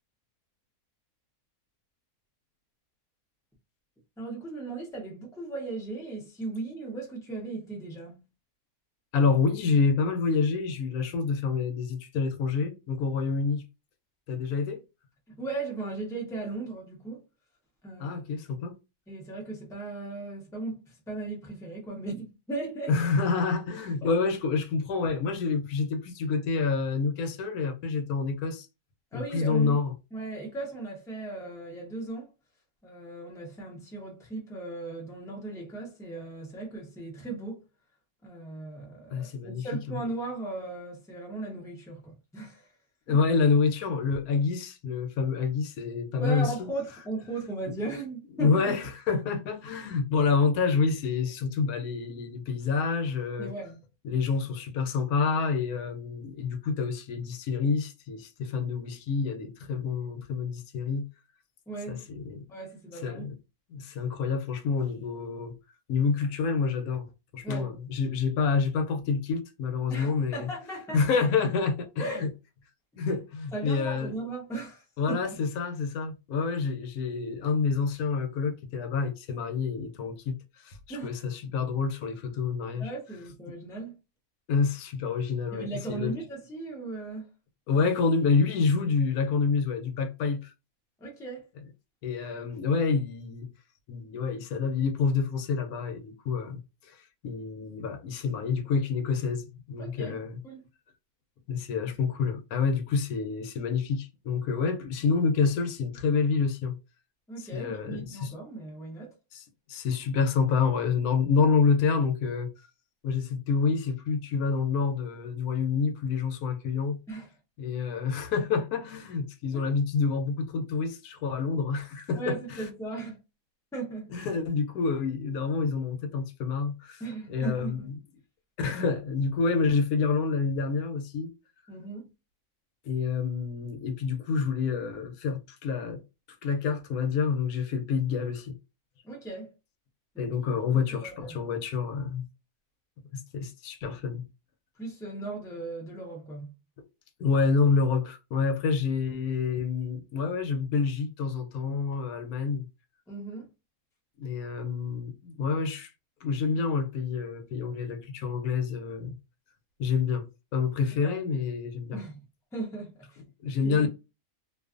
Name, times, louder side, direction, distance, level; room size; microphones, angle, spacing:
voice 1, 4.2-8.2 15.3-17.2 17.8-18.2 19.1-20.8 21.1-23.0 29.1-29.8 30.1-32.3 32.8-37.6 38.2-42.7 43.1-43.2 46.2-48.7 53.4-53.8 54.1-54.2 61.7-62.0 62.5-63.3 67.4-67.7 69.9-71.0 72.0-72.2 73.5-75.2 80.9-81.2 82.8-83.9 85.5-87.3 91.0-91.5 99.8-100.2 100.4-100.6 107.3-109.1 117.1-117.3 119.5-119.6 122.2-123.2 123.7-124.1 127.0-127.9 131.7-132.1 139.0-139.5 140.1-140.3 140.7-141.4 144.8-146.5 153.1-153.5 161.0-161.2 161.9-162.2 162.5-163.2 163.6-163.9, right 3 dB, 5° left, 0.5 m, -37 dB
voice 2, 9.1-13.6 14.3-14.8 18.0-18.7 22.9-28.7 29.1-29.9 39.1-39.7 43.1-46.7 48.4-53.5 54.0-61.1 61.9-62.4 63.0-63.3 63.7-65.5 65.9-67.1 67.3-70.5 70.9-72.3 73.0-74.1 75.0-80.4 80.6-82.9 84.5-86.1 87.7-90.5 92.0-93.5 93.9-96.6 96.9-97.0 97.2-100.4 101.5-106.7 107.4-108.3 109.3-109.4 109.7-112.5 113.0-117.0 117.6-122.6 124.1-127.0 127.3-127.8 128.6-131.3 132.9-136.0 136.4-138.6 140.2-142.2 143.1-144.2 147.2-152.7 154.2-155.9 156.2-159.1 159.8-162.0 163.4-163.9, left 5 dB, 90° left, 1.1 m, -28 dB
2.5 x 2.4 x 2.4 m
omnidirectional pair, 1.5 m